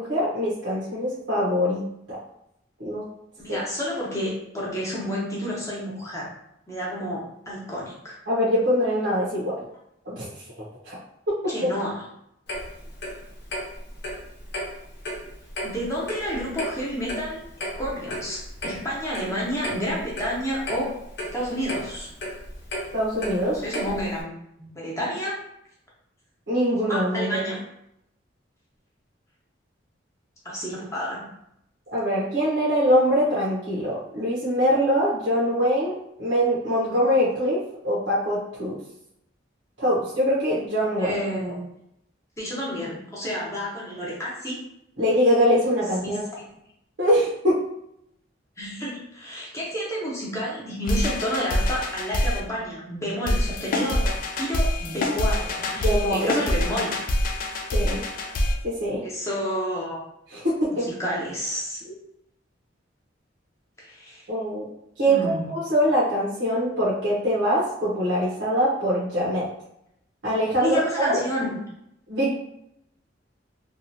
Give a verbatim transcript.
Escoger mis canciones favoritas. No sé. Mira, solo porque, porque es un buen título, Soy Mujer. Me da como iconic. A ver, yo pondré Nada es igual. Che, no. ¿De dónde era el grupo heavy metal Scorpions? ¿España, Alemania, Gran Bretaña o Estados Unidos? Estados Unidos. Yo supongo que Gran Bretaña. Ninguno. Ah, Alemania. Así nos pagan. A ver, ¿quién era el hombre tranquilo? ¿Luis Merlo, John Wayne, Men- Montgomery Clift o Paco Toes? Toes, yo creo que John Wayne. Eh, sí, yo también. O sea, va con el lore. Ah, sí. Lady Gaga le hizo una Sí, canción. sí. ¿Qué accidente musical disminuye el tono de la nota a la que acompaña? Bemol sostenido, tiro, B cuatro. Eh, Bemol. creo que el bemol. Sí, sí, sí. Eso. Musicales. Eh, ¿Quién Mm. compuso la canción ¿Por qué te vas? Popularizada por Janet? ¿Qué Alejandro llama esa Sanz, canción? Vic-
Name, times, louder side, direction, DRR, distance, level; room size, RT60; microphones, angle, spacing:
voice 1, 0.0-2.2 2.8-3.0 3.5-3.6 8.3-9.5 10.1-10.3 10.9-11.0 11.3-11.7 22.9-23.6 26.5-27.4 31.9-38.7 39.8-41.1 45.0-46.2 47.0-47.6 55.7-56.3 57.7-58.0 58.6-59.0 60.3-60.9 64.3-64.7 65.0-69.4 70.2-71.2 72.1-72.4, equal, 70° right, -8 dB, 0.8 m, -23 dB
voice 2, 3.4-6.3 6.7-8.2 11.5-12.0 15.6-20.9 21.3-22.1 23.4-24.3 24.6-25.4 26.9-27.6 30.4-31.3 41.0-41.6 42.4-44.6 46.0-46.4 48.6-56.9 59.0-60.1 60.7-61.8 63.8-64.3 65.1-65.5 70.6-71.6, equal, 15° left, -5 dB, 0.9 m, -30 dB
Clock, 12.5-24.2, equal, 65° left, 0.8 m, -35 dB
sound 1, 50.9-52.4 53.3-58.6, left 1 dB, 50° left, 0.4 m, -25 dB
2.8 x 2.4 x 2.7 m, 0.79 s
head